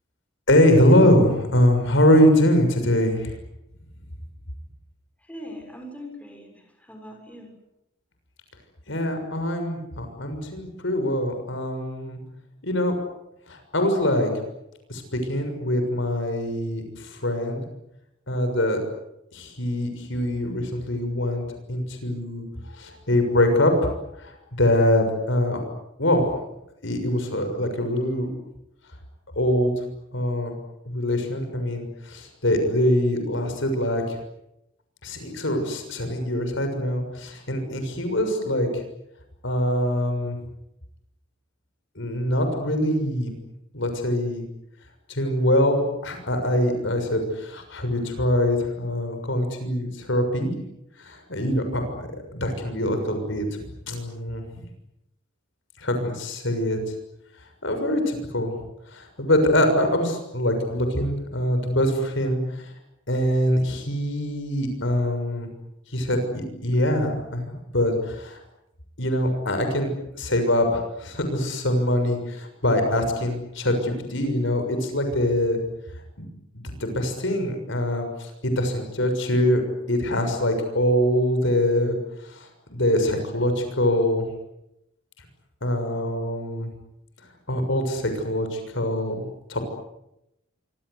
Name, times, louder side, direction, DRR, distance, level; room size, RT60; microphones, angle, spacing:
voice 1, 0.5-3.4 8.9-12.2 12.6-12.9 13.5-14.3 14.9-17.6 18.3-18.8 19.3-25.6 26.0-26.2 26.8-28.3 29.3-29.8 30.1-30.5 30.9-34.2 35.0-38.8 39.4-40.4 41.9-43.3 43.7-44.4 45.1-50.5 51.0-53.5 53.9-54.7 55.8-56.9 57.6-58.5 58.9-62.7 63.1-65.5 65.9-68.4 69.0-75.6 76.2-76.3 76.6-79.6 79.9-82.0 82.2-84.2 85.6-86.7 87.5-89.6, left 1 dB, 65° left, 6 dB, 6.6 m, -23 dB
voice 2, 5.2-7.5, equal, 5° left, 3 dB, 6.8 m, -41 dB
27.5 x 25.0 x 8.3 m, 0.86 s
head